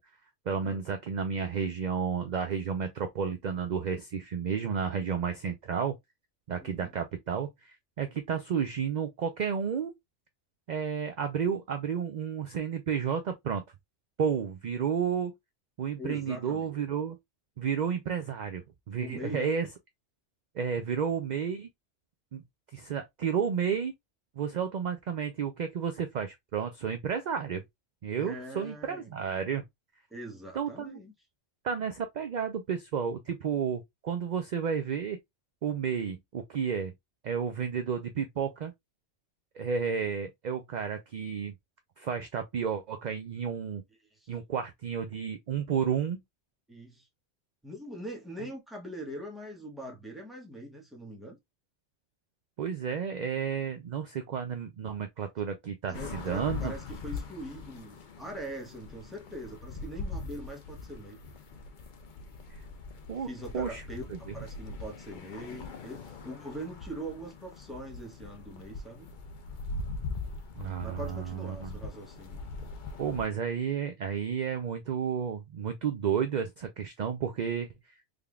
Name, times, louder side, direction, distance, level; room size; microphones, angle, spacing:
voice 1, 0.5-6.0 6.5-9.9 10.7-13.6 14.2-15.3 15.8-17.2 17.6-19.7 20.5-21.7 22.3-22.4 22.7-23.9 24.4-27.6 28.0-29.6 30.5-31.0 31.6-35.2 35.6-36.9 37.2-38.7 39.6-41.5 42.0-43.8 44.3-46.2 52.6-56.7 62.5-62.6 63.1-63.3 63.5-63.8 64.1-64.2 70.6-71.7 73.0-77.7, right 7 dB, 55° right, 0.5 m, -32 dB
voice 2, 6.6-6.9 16.0-16.7 19.0-19.5 28.2-29.1 30.1-31.1 44.1-44.3 46.7-47.1 47.6-51.4 55.9-61.2 63.2-69.1 70.8-72.4, right 1 dB, ahead, 1.1 m, -42 dB
sound 1, 55.9-73.3, left 3 dB, 50° left, 0.7 m, -41 dB
3.6 x 3.4 x 2.2 m
omnidirectional pair, 1.2 m